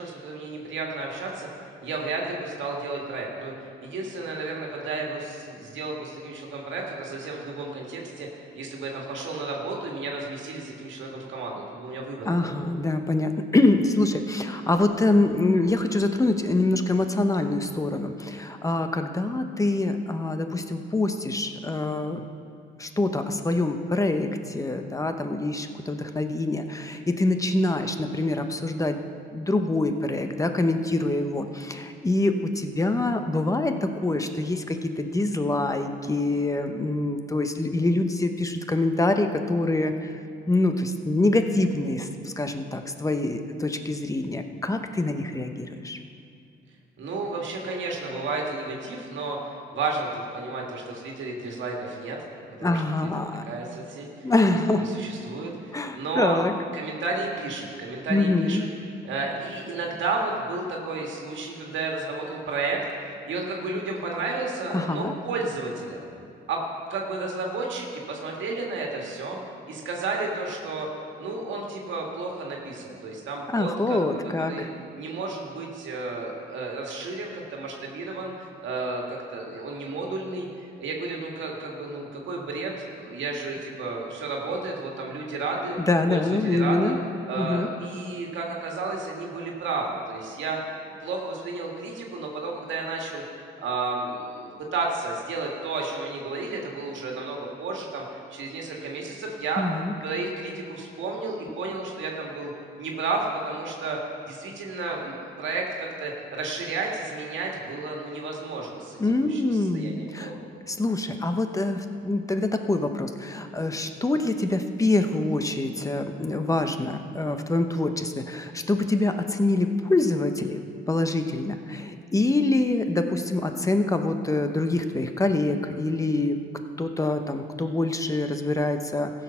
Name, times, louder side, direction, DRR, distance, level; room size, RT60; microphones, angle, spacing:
voice 1, 0.0-12.7 47.0-52.2 52.5-54.3 54.7-56.4 56.7-58.7 59.0-66.1 66.5-66.6 66.9-69.4 69.7-70.9 71.2-74.0 74.5-74.6 75.0-80.5 80.8-85.8 86.1-86.9 87.3-90.6 90.9-93.2 93.6-99.6 100.0-102.5 102.8-104.0 104.3-109.4 109.7-110.5, right 3 dB, 70° right, -1 dB, 1.8 m, -32 dB
voice 2, 12.2-22.2 22.8-29.0 29.3-40.2 40.5-46.0 52.6-53.4 54.2-55.0 55.7-56.5 58.1-58.6 64.7-65.2 73.5-74.7 85.8-87.0 87.4-87.7 99.6-99.9 109.0-110.3 110.7-120.6 120.9-126.4 126.8-129.1, left 2 dB, 15° left, 7 dB, 0.8 m, -25 dB
15.0 x 6.6 x 5.7 m, 2.5 s
cardioid pair, 90°, 20 cm